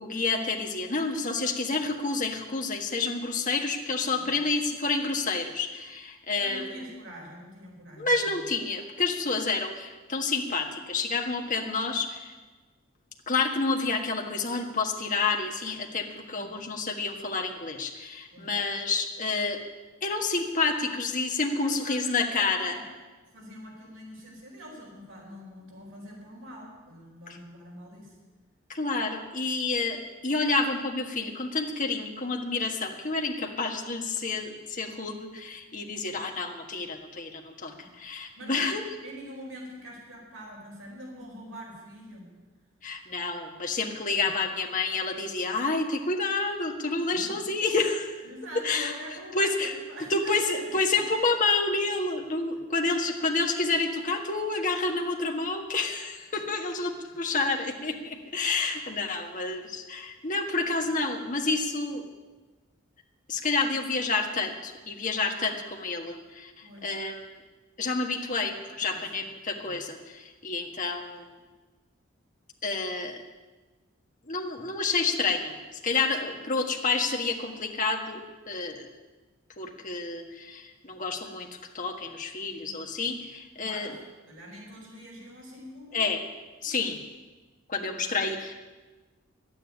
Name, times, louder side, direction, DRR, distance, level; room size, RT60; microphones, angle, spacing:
voice 1, 0.0-6.7 8.0-12.3 13.3-19.6 20.0-22.8 27.3-27.4 28.7-38.8 42.8-48.2 48.6-48.9 49.3-49.7 50.1-62.0 63.3-66.5 66.8-67.3 67.8-71.3 72.6-73.2 74.3-78.2 78.5-78.9 79.6-81.5 81.7-83.9 85.9-86.2 86.6-87.0 87.7-88.5, left 3 dB, 40° left, 3 dB, 1.6 m, -29 dB
voice 2, 6.4-8.1 11.4-11.5 16.3-16.5 18.3-18.5 21.4-22.8 23.3-28.1 37.6-37.9 38.4-38.7 39.0-42.3 44.2-44.3 47.1-47.4 48.2-51.0 66.6-66.9 68.7-69.1 69.6-69.8 82.6-82.8 83.6-86.3 86.6-86.9, equal, 70° right, -2 dB, 4.9 m, -44 dB
12.0 x 9.4 x 9.5 m, 1.3 s
head